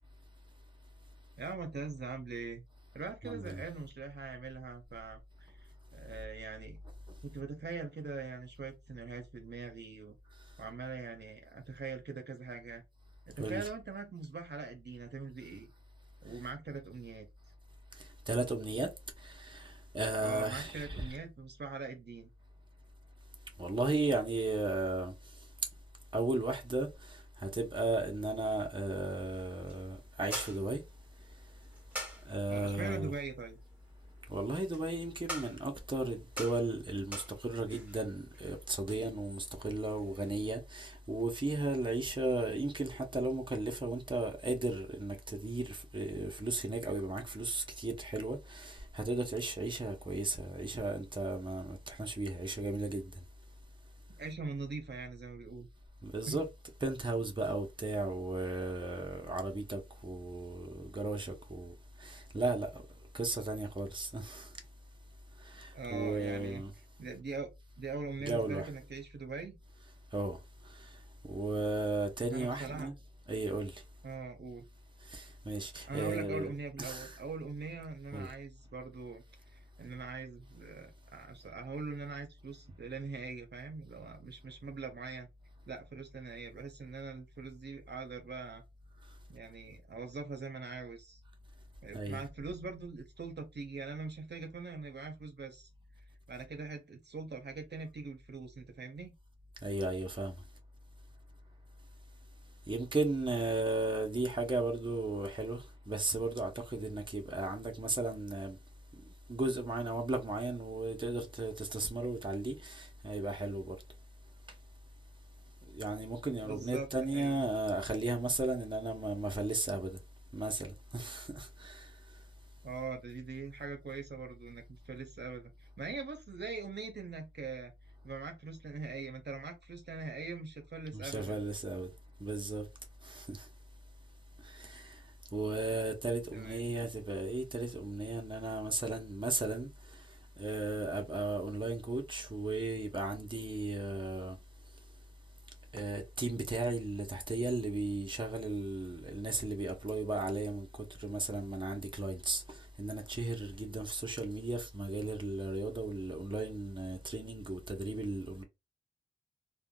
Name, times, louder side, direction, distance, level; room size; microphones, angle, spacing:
voice 1, 1.4-2.6 2.9-6.8 7.2-10.2 10.6-12.8 13.3-15.7 16.2-17.3 20.2-22.3 32.5-33.6 54.2-55.7 56.3-56.4 65.7-66.6 67.0-67.5 67.8-69.6 72.3-72.9 74.0-74.6 75.9-79.2 79.5-85.3 85.7-88.6 89.3-91.2 91.8-95.7 96.3-99.1 116.4-117.5 122.6-127.7 128.0-131.4 136.3-136.7, right 4 dB, 60° right, 0.7 m, -42 dB
voice 2, 3.2-3.6 7.1-7.2 10.4-10.5 13.4-13.6 17.9-21.2 23.6-25.5 26.1-30.8 32.2-33.1 34.3-53.2 56.0-56.4 56.8-62.9 63.1-64.6 65.4-66.7 68.2-68.7 70.1-72.9 73.3-73.8 75.0-76.5 76.8-77.2 78.1-78.3 91.9-92.2 99.6-100.4 102.7-108.6 109.3-113.8 115.7-120.0 120.3-122.2 130.9-131.9 132.2-132.7 133.0-133.5 134.4-144.4 145.7-158.4, right 2 dB, 25° right, 0.7 m, -35 dB
sound 1, 29.0-40.4, equal, 10° right, 1.0 m, -48 dB
3.4 x 2.2 x 2.2 m
wide cardioid pair, 65°, 20 cm